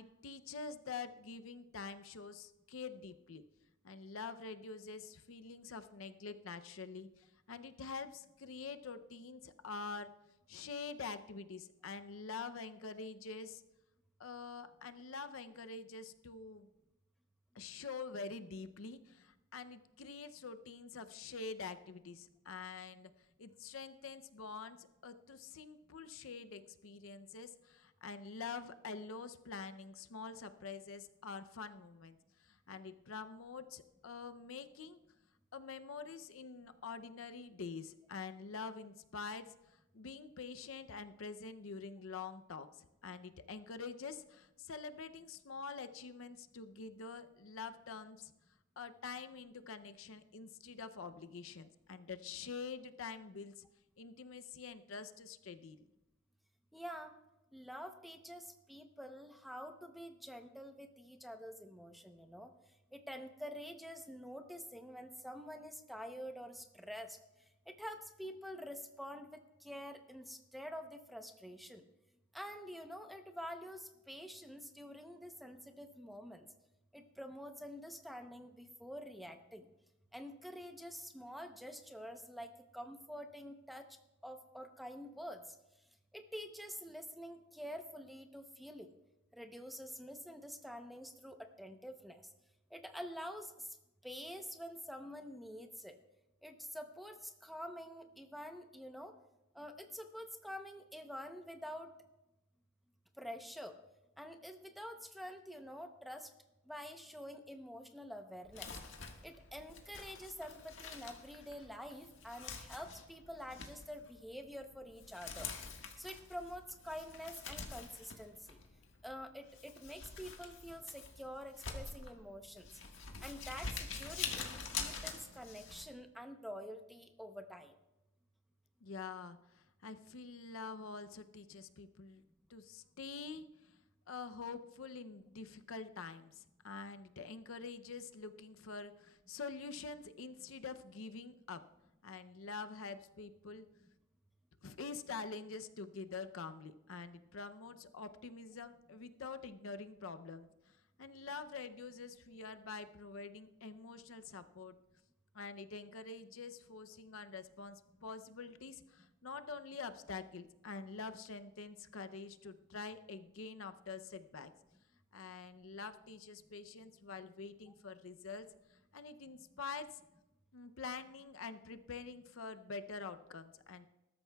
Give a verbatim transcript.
It teaches that giving time shows care deeply, and love reduces feelings of neglect naturally, and it helps create routines or shared activities, and love encourages uh, and love encourages to show very deeply, and it creates routines of shared activities, and it strengthens bonds uh, through simple shared experiences, and love allows planning small surprises or fun moments, and it promotes uh, making uh, memories in ordinary days, and love inspires being patient and present during long talks, and it encourages celebrating small achievements together. Love turns uh, time into connection instead of obligations, and that shared time builds intimacy and trust steadily. Yeah, love teaches people how to be gentle with each other's emotion, you know. It encourages noticing when someone is tired or stressed. It helps people respond with care instead of the frustration. And you know, it values patience during the sensitive moments. It promotes understanding before reacting, encourages small gestures like a comforting touch of or kind words. It teaches listening carefully to feeling, reduces misunderstandings through attentiveness. It allows space when someone needs it. It supports calming even, you know, uh, it supports calming even without pressure, and is without strength, you know, trust by showing emotional awareness. It encourages empathy in everyday life, and it helps people adjust their behavior for each other. So it promotes kindness and consistency. Uh, it, it makes people feel secure expressing emotions, and that security deepens connection and loyalty over time. Yeah, I feel love also teaches people to stay uh, hopeful in difficult times, and it encourages looking for solutions instead of giving up. And love helps people face challenges together calmly, and it promotes optimism without ignoring problems, and love reduces fear by providing emotional support, and it encourages forcing on response possibilities, not only obstacles, and love strengthens courage to try again after setbacks, and love teaches patience while waiting for results, and it inspires mm, planning and preparing for better outcomes, and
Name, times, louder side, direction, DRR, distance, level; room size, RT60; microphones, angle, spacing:
voice 1, 0.0-3.4 3.8-10.1 10.5-13.6 14.2-16.7 17.5-35.0 35.5-48.3 48.8-53.7 54.0-55.9 128.8-132.2 132.5-133.7 134.1-141.6 142.0-143.7 144.6-154.8 155.3-164.5 165.1-170.0 170.5-173.9, left 4 dB, 90° left, 10 dB, 0.6 m, -46 dB
voice 2, 56.7-57.1 57.5-62.5 62.9-67.2 67.7-71.8 72.3-76.4 76.9-79.6 80.1-83.9 84.2-85.4 86.1-88.9 89.3-92.2 92.7-93.5 94.0-95.9 96.4-99.1 99.5-101.9 103.2-103.7 104.2-106.3 106.7-108.7 109.2-115.5 116.0-118.6 119.0-122.7 123.2-127.7, equal, ahead, 5 dB, 0.8 m, -48 dB
Crumpling crinkling, 108.4-125.8, left 5 dB, 70° left, 1.6 m, -47 dB
20.0 x 13.0 x 2.3 m, 0.94 s
head